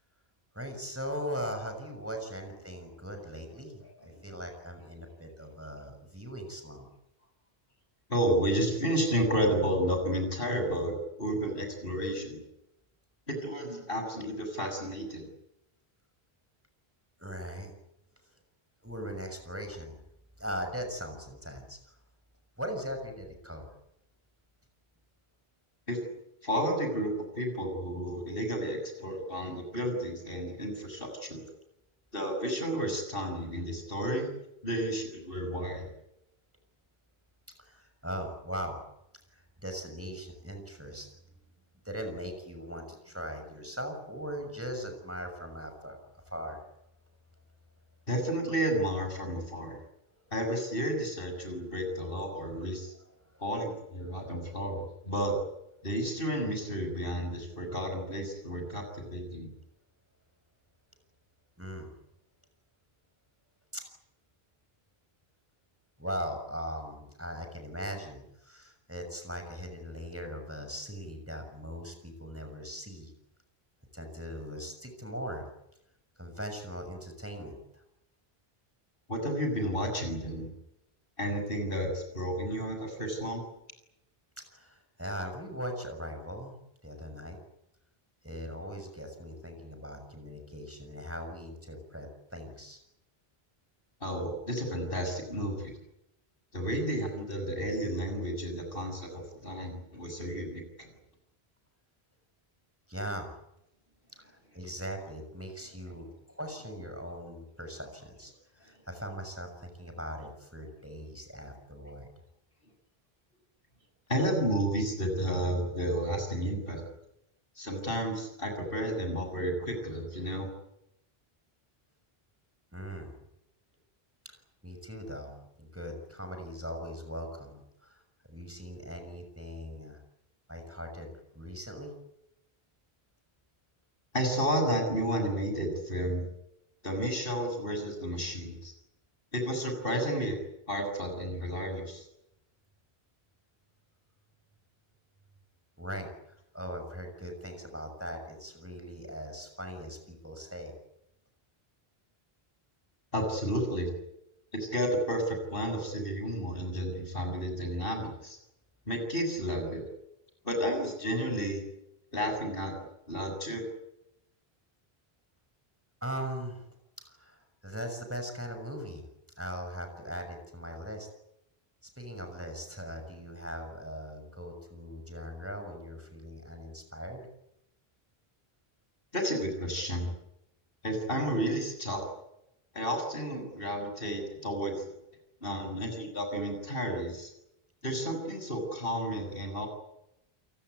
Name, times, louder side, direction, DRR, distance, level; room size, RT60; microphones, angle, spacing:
voice 1, 0.5-6.9 17.2-17.7 18.8-20.0 20.4-22.0 22.6-23.7 37.6-38.8 39.3-41.1 41.8-46.7 53.3-53.4 54.1-54.4 61.6-61.9 63.7-63.8 66.0-73.1 73.9-75.5 76.2-77.8 84.5-86.5 86.8-87.4 88.2-92.8 102.9-103.3 104.2-112.1 122.7-123.2 124.2-124.4 124.6-128.0 128.3-130.0 130.5-131.9 145.8-150.7 166.0-166.7 167.0-169.0 169.4-171.1 172.0-177.3, equal, 15° right, 5 dB, 6.4 m, -40 dB
voice 2, 8.1-12.4 13.3-15.3 25.9-26.0 26.4-31.4 32.1-34.3 34.6-35.9 48.1-49.8 50.3-52.9 53.4-55.3 55.8-59.5 79.1-80.5 81.2-83.4 94.0-95.7 96.5-100.9 114.1-116.8 117.6-120.5 134.1-136.3 136.8-138.7 139.3-140.4 140.7-142.0 153.1-153.9 154.5-158.4 158.9-159.8 160.4-161.6 162.1-163.6 179.1-180.1 180.8-182.1 182.7-184.9 185.4-187.3 187.8-189.7, equal, 60° left, 5 dB, 7.4 m, -32 dB
29.0 x 18.0 x 9.7 m, 0.84 s
omnidirectional pair, 1.0 m